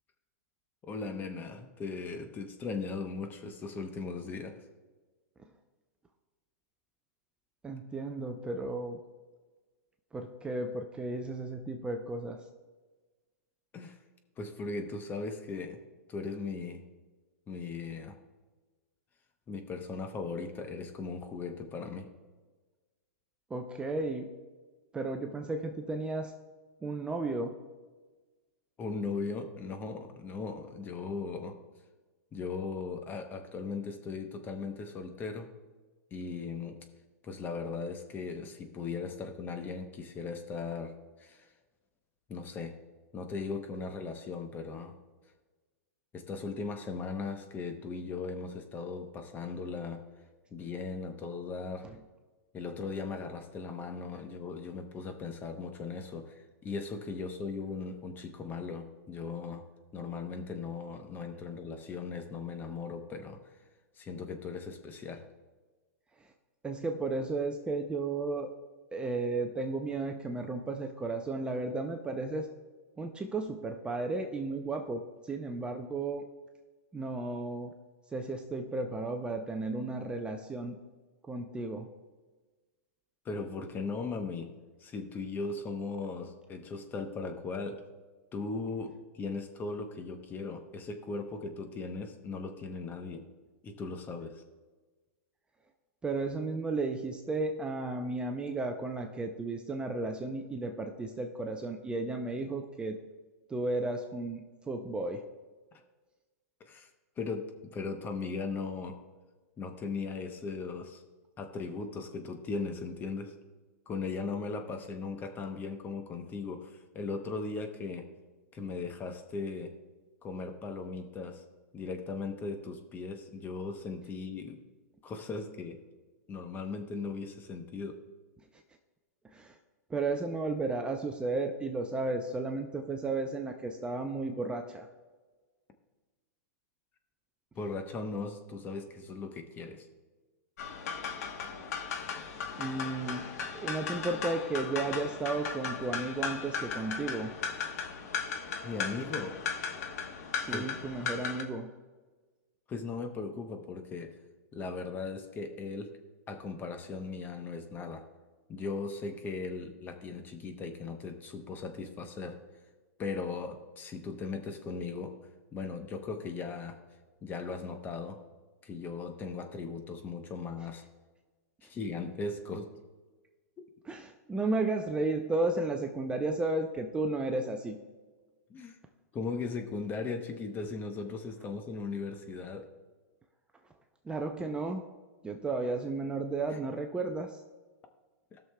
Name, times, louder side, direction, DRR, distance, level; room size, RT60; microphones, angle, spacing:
voice 1, 0.8-4.6 13.7-14.0 14.4-15.8 16.1-16.8 17.5-18.2 19.5-22.1 28.8-31.6 32.3-35.5 36.1-36.8 37.2-40.9 41.2-41.5 42.3-42.7 43.1-45.0 46.1-50.0 50.5-51.9 52.5-59.6 59.9-63.4 64.0-65.2 83.2-84.5 84.8-87.8 88.3-93.2 93.6-94.4 106.6-106.9 107.2-107.5 107.7-109.0 109.6-111.0 111.4-113.3 113.9-118.1 118.5-119.7 120.2-121.4 121.7-124.6 125.0-125.8 126.3-128.0 137.6-139.9 148.6-149.4 150.5-150.7 152.7-154.1 154.5-155.9 156.3-158.0 158.5-162.4 163.0-165.1 165.5-166.8 167.2-168.2 168.6-170.8 171.6-172.7 178.5-178.8 179.1-182.7 186.5-186.6 188.3-188.4, left 4 dB, 20° left, 6 dB, 0.8 m, -38 dB
voice 2, 7.6-9.0 10.1-12.4 23.5-24.3 24.9-26.3 26.8-27.6 51.8-52.0 66.6-68.5 68.9-72.5 73.0-76.3 76.9-77.7 78.1-80.8 81.3-81.9 96.0-103.0 103.5-105.2 129.3-129.5 129.9-134.9 142.6-143.3 143.5-147.3 150.3-151.7 173.9-177.8 184.1-184.8 185.2-187.4, right 3 dB, 10° right, 4 dB, 0.5 m, -33 dB
sound 1, 140.6-151.4, left 6 dB, 65° left, 1.1 m, -37 dB
18.5 x 6.3 x 2.3 m, 1.3 s
hypercardioid pair, 130°, 9 cm